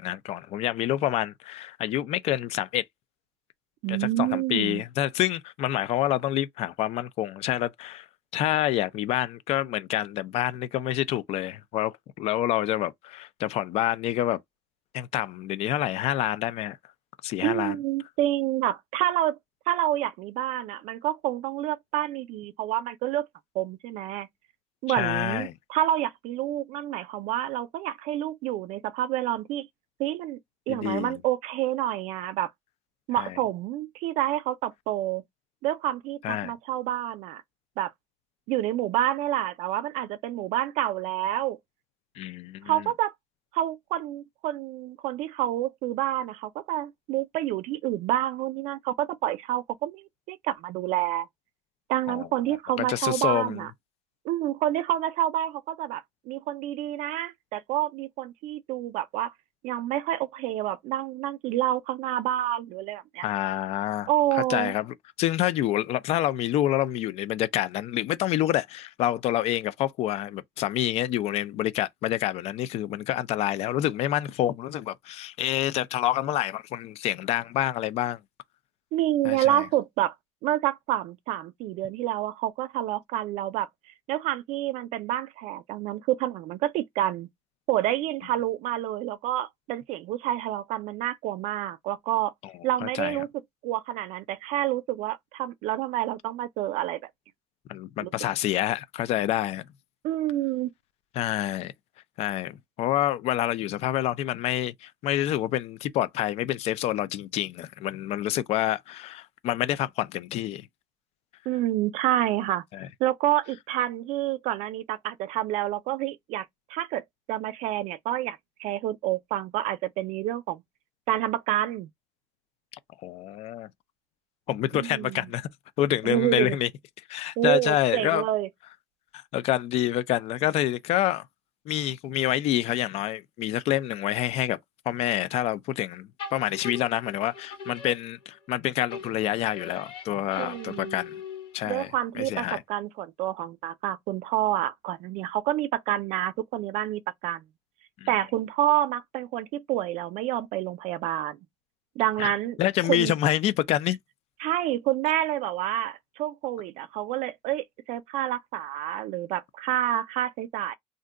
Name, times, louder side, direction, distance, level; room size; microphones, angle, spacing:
voice 1, 0.0-2.8 3.9-8.1 8.3-14.4 14.9-16.8 17.2-17.7 24.9-25.5 30.7-31.2 33.2-33.3 36.2-36.5 42.2-42.7 52.1-52.3 52.8-53.6 63.2-64.1 64.3-78.2 79.2-79.6 92.8-93.2 97.7-99.6 101.2-101.7 102.2-110.7 112.7-112.9 123.0-123.7 124.5-125.5 125.8-126.7 127.1-128.2 129.1-131.2 131.7-134.6 134.9-141.2 141.5-141.9 142.2-142.6 148.0-148.1 152.2-154.0, left 13 dB, 60° left, 0.4 m, -27 dB
voice 2, 3.8-4.8 17.4-19.4 19.7-23.3 23.5-24.3 24.8-29.7 30.0-30.4 30.7-32.5 33.1-35.2 35.6-37.4 37.8-37.9 38.5-41.6 42.7-43.1 43.5-51.3 51.9-53.7 54.2-59.3 59.6-63.3 64.1-64.7 78.9-80.1 80.4-83.7 84.1-87.3 87.7-92.3 92.6-93.3 93.6-97.0 98.0-98.1 100.0-100.7 111.5-112.6 113.0-117.0 117.3-120.6 121.1-121.9 124.7-125.3 126.0-126.6 127.4-128.5 140.4-141.0 141.6-147.4 148.1-151.4 152.0-152.6 152.9-153.1 154.4-160.7, right 13 dB, 90° right, 0.4 m, -28 dB
sound 1, 136.2-138.6 138.9-141.7, left 5 dB, 45° left, 0.8 m, -41 dB
2.5 x 2.2 x 3.6 m
cardioid pair, 160°, 12 cm